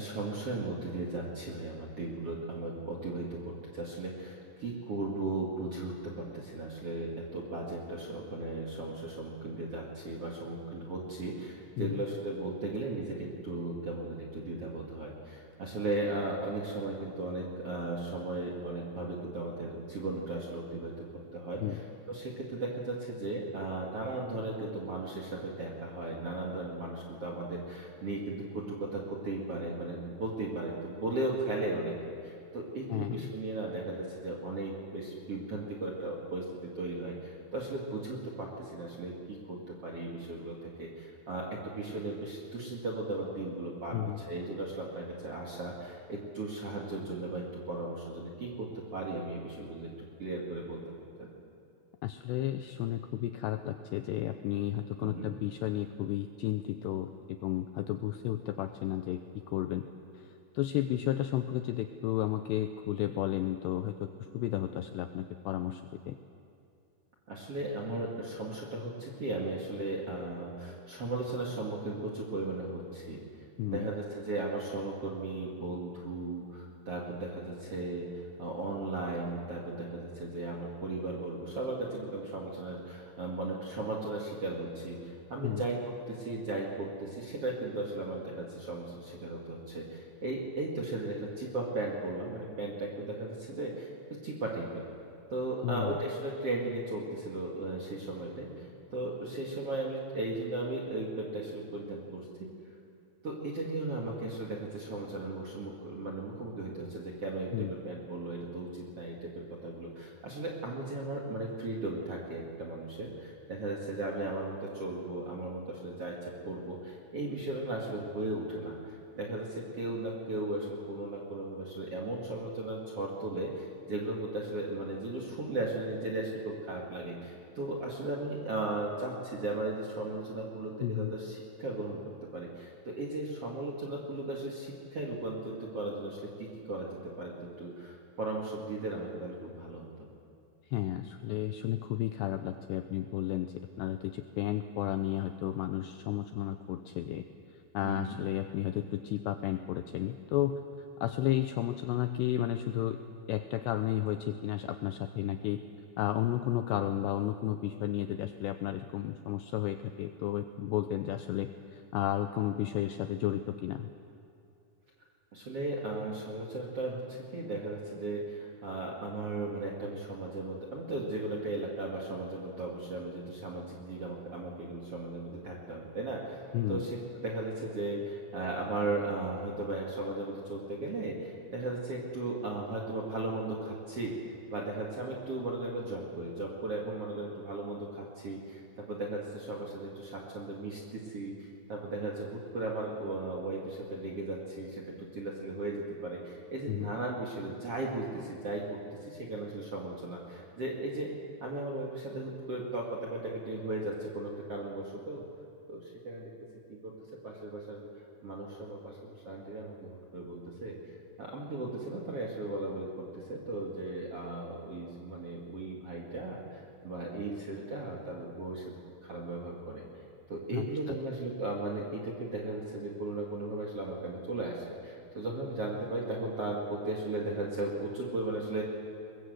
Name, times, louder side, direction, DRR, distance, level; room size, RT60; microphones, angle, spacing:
voice 1, 0.0-21.0 21.3-49.9 50.2-50.8 51.2-51.3 55.0-55.3 67.3-73.2 73.7-93.9 94.2-94.7 95.3-102.5 103.2-132.0 132.3-140.1 147.8-148.2 165.3-184.2 184.5-201.1 201.4-205.3 205.7-206.3 206.7-206.9 207.2-207.9 208.2-210.8 211.2-218.6 219.0-219.8 220.3-228.6, right 2 dB, 50° right, -1 dB, 1.9 m, -36 dB
voice 2, 32.9-33.3 43.9-44.2 52.0-59.9 60.1-64.1 64.3-66.2 73.6-73.9 85.4-85.6 95.6-95.9 107.5-107.7 130.8-131.1 140.7-147.2 147.7-150.6 151.0-153.0 153.3-155.6 156.0-163.9 176.5-176.9 196.7-196.9 220.5-220.7, left 13 dB, 80° left, 8 dB, 2.5 m, -33 dB
21.5 x 21.0 x 8.0 m, 2.5 s
omnidirectional pair, 5.6 m